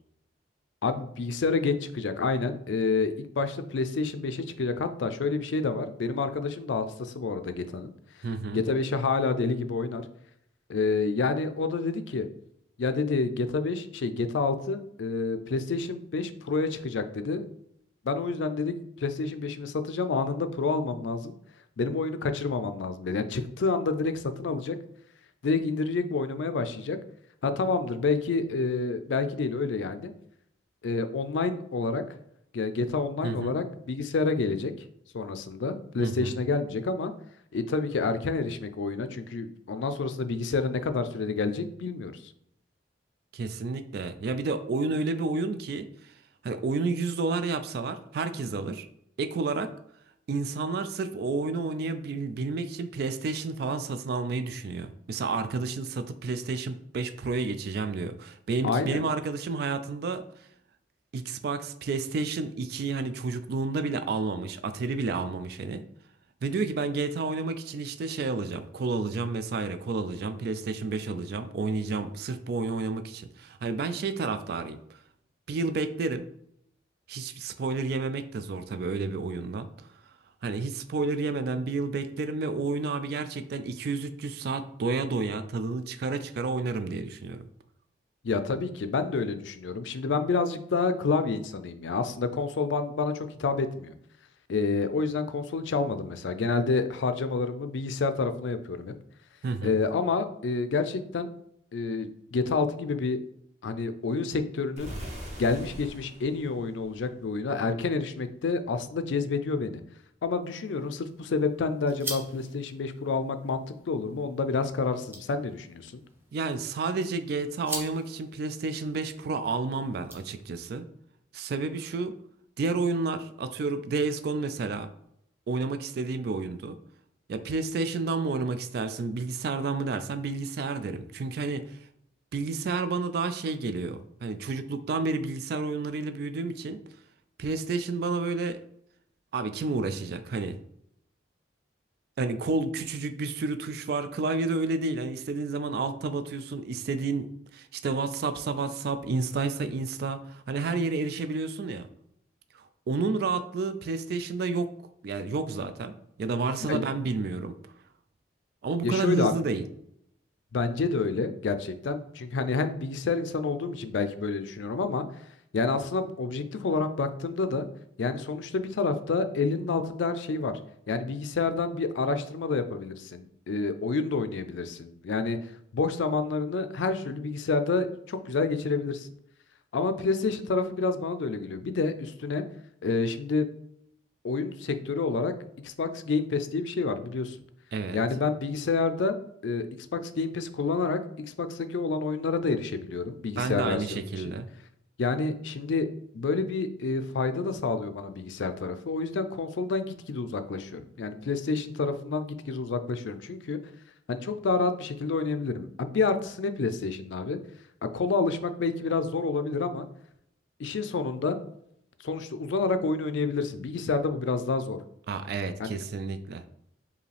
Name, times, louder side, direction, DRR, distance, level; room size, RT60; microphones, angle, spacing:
voice 1, 0.8-7.9 8.5-10.0 10.7-12.3 12.8-17.5 18.0-21.3 21.8-24.8 25.4-27.0 27.4-30.1 30.8-32.0 32.5-34.7 35.1-37.1 37.5-42.1 58.6-59.0 88.2-93.9 94.5-98.9 99.6-101.3 101.7-103.2 103.6-104.9 105.4-109.8 110.2-116.0 156.7-156.8 158.8-159.3 160.5-165.0 165.5-167.7 168.0-170.5 170.9-175.4 175.7-179.1 179.7-182.4 182.8-183.5 184.2-185.3 185.6-187.4 187.9-189.7 189.9-191.0 191.4-194.3 195.0-195.9 196.1-203.6 204.1-207.4 207.9-209.9 210.6-211.4 212.0-214.8 215.6-215.8, left 4 dB, 80° left, 10 dB, 0.4 m, -28 dB
voice 2, 8.2-8.6 33.2-33.6 36.0-36.4 43.3-46.1 46.4-48.9 49.2-49.7 50.3-60.2 61.1-65.8 66.4-74.8 75.5-76.2 77.1-79.7 80.4-87.5 99.4-99.8 116.3-120.8 121.3-122.1 122.6-124.9 125.5-126.8 127.3-131.8 132.3-136.8 137.4-138.6 139.3-140.6 142.2-147.3 147.5-151.9 152.9-154.7 155.0-155.9 156.2-157.5 158.6-159.6 187.7-188.0 193.4-194.5 215.1-216.4, right 3 dB, 55° right, 11 dB, 0.3 m, -30 dB
sound 1, 104.8-107.6, equal, 40° right, 1.2 m, -41 dB
sound 2, 110.4-120.7, right 1 dB, 10° right, 0.7 m, -44 dB
4.8 x 2.7 x 3.3 m, 0.72 s
head